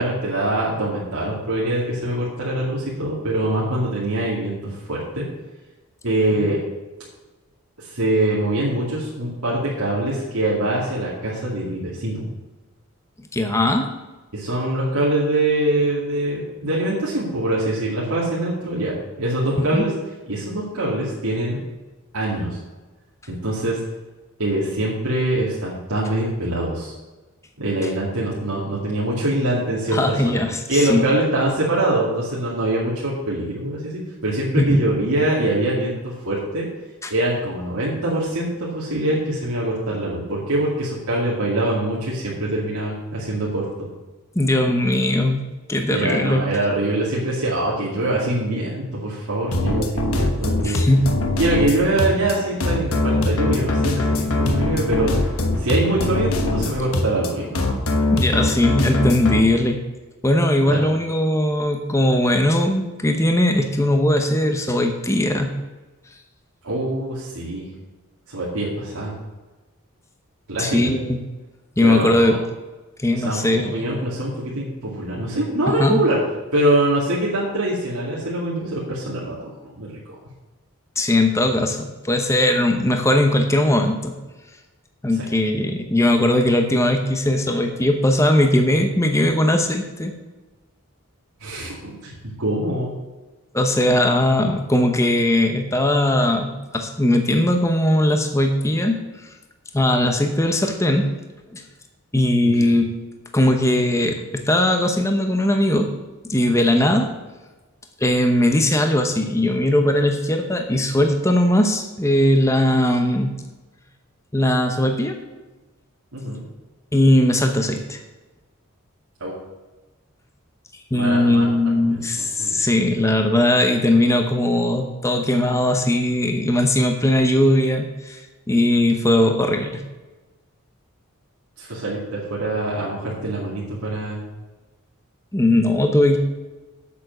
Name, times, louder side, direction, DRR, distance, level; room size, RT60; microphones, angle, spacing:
voice 1, 0.0-5.2 6.0-6.6 7.8-12.3 14.3-19.9 20.3-21.6 22.1-22.6 23.4-23.8 24.4-26.9 27.6-30.4 30.7-36.7 37.1-43.7 45.9-50.8 51.4-57.8 60.7-60.9 66.6-67.7 68.3-69.1 70.5-70.9 71.8-72.4 73.1-76.2 76.5-80.0 91.4-92.1 92.4-92.9 102.4-102.7 116.1-116.4 119.2-119.3 120.9-121.5 121.9-122.6 131.6-134.2, right 1 dB, 85° right, -6 dB, 2.3 m, -24 dB
voice 2, 13.3-13.9 19.5-19.9 29.9-31.0 34.6-34.8 37.0-37.1 44.3-45.4 45.7-46.4 50.6-51.0 58.1-59.8 60.2-65.5 70.6-71.2 71.8-72.4 73.0-73.7 75.7-76.0 81.0-84.1 85.0-90.1 93.5-99.0 99.7-101.1 101.5-101.6 102.1-103.0 103.3-105.9 106.2-107.1 108.0-113.3 114.3-115.2 116.9-118.0 120.9-128.2 128.5-129.8 135.3-136.2, left 1 dB, 15° left, 5 dB, 0.8 m, -19 dB
sound 1, 49.5-59.4, left 2 dB, 70° left, 1.1 m, -22 dB
8.3 x 7.2 x 6.6 m, 1.2 s
head